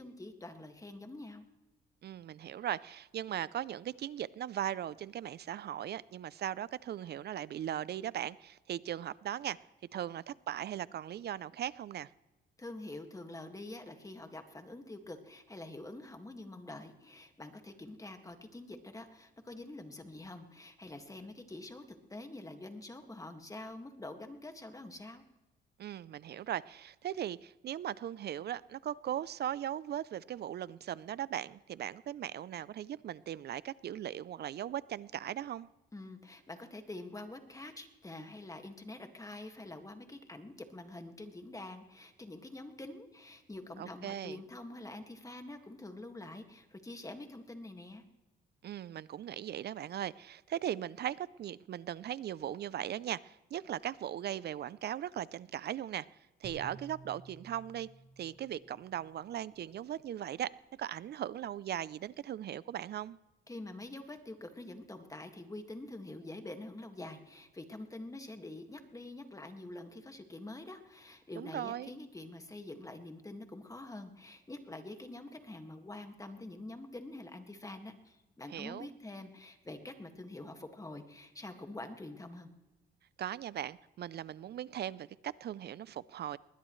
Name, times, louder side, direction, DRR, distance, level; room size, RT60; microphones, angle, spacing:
voice 1, 0.0-1.4 12.6-21.8 22.1-25.2 35.9-48.0 63.5-82.5, left 2 dB, 15° left, 6 dB, 1.9 m, -46 dB
voice 2, 2.0-9.6 9.9-12.1 25.8-35.7 43.8-44.4 48.6-56.1 56.4-57.9 58.2-60.5 60.8-63.2 71.4-71.9 78.5-78.9 83.2-86.4, right 11 dB, 55° right, 19 dB, 0.5 m, -38 dB
sound 1, 56.4-59.7, right 4 dB, 80° right, 4.4 m, -54 dB
20.5 x 20.0 x 3.2 m, 1.1 s
cardioid pair, 90°, 20 cm